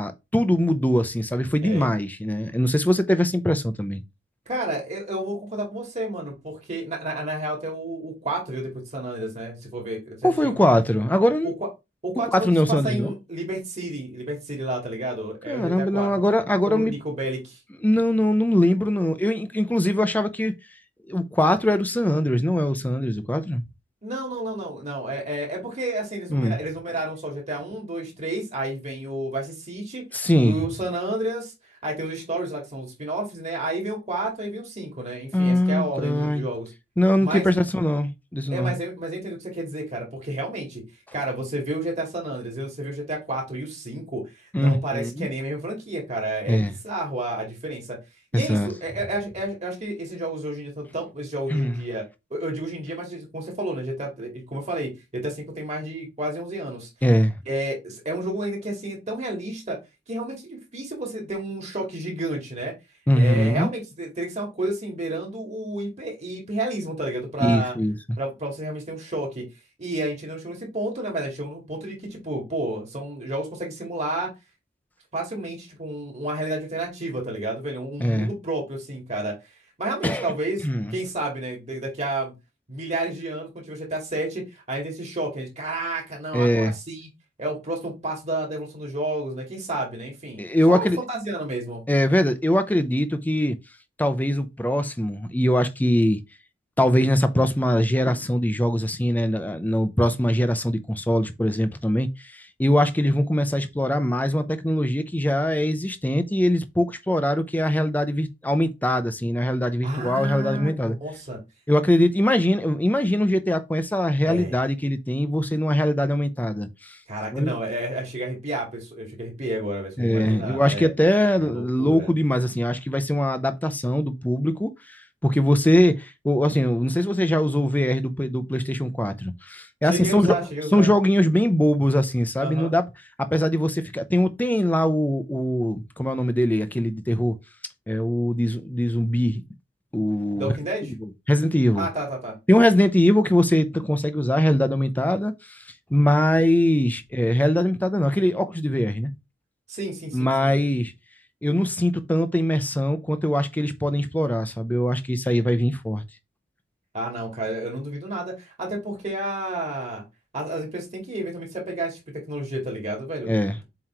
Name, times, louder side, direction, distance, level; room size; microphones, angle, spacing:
voice 1, 0.0-4.0 10.2-11.5 12.3-13.1 15.5-16.9 17.8-20.5 21.1-23.6 26.3-26.6 30.1-30.6 35.3-36.4 37.0-38.7 44.5-45.3 46.5-46.7 48.3-48.7 51.5-51.8 57.0-57.3 63.1-63.7 67.4-68.0 78.0-78.3 80.0-80.3 80.6-80.9 86.3-86.7 90.4-91.0 91.9-93.6 94.0-96.2 96.8-111.0 111.7-117.0 117.3-117.5 120.0-130.3 130.7-132.8 133.2-137.3 137.9-139.4 139.9-140.5 141.0-141.9 142.5-145.6 145.9-149.1 150.1-150.9 151.4-156.0 163.3-163.6, left 1 dB, 10° left, 0.6 m, -22 dB
voice 2, 4.5-10.5 11.4-11.5 12.0-16.1 16.7-17.6 24.0-31.5 31.8-36.7 37.2-37.5 38.5-40.8 41.1-48.0 48.3-52.0 52.3-56.9 57.5-59.8 60.1-62.7 63.1-67.7 68.2-69.4 69.8-74.3 75.1-79.3 79.8-80.7 80.9-82.3 82.7-87.1 87.4-90.4 90.7-91.8 109.8-111.4 114.3-114.6 117.1-120.9 121.4-122.1 129.8-130.9 132.4-132.7 140.3-140.9 141.8-142.4 149.7-150.5 156.9-160.0 160.3-162.0 162.3-163.3, right 1 dB, 40° right, 2.5 m, -30 dB
7.5 x 3.1 x 4.5 m
head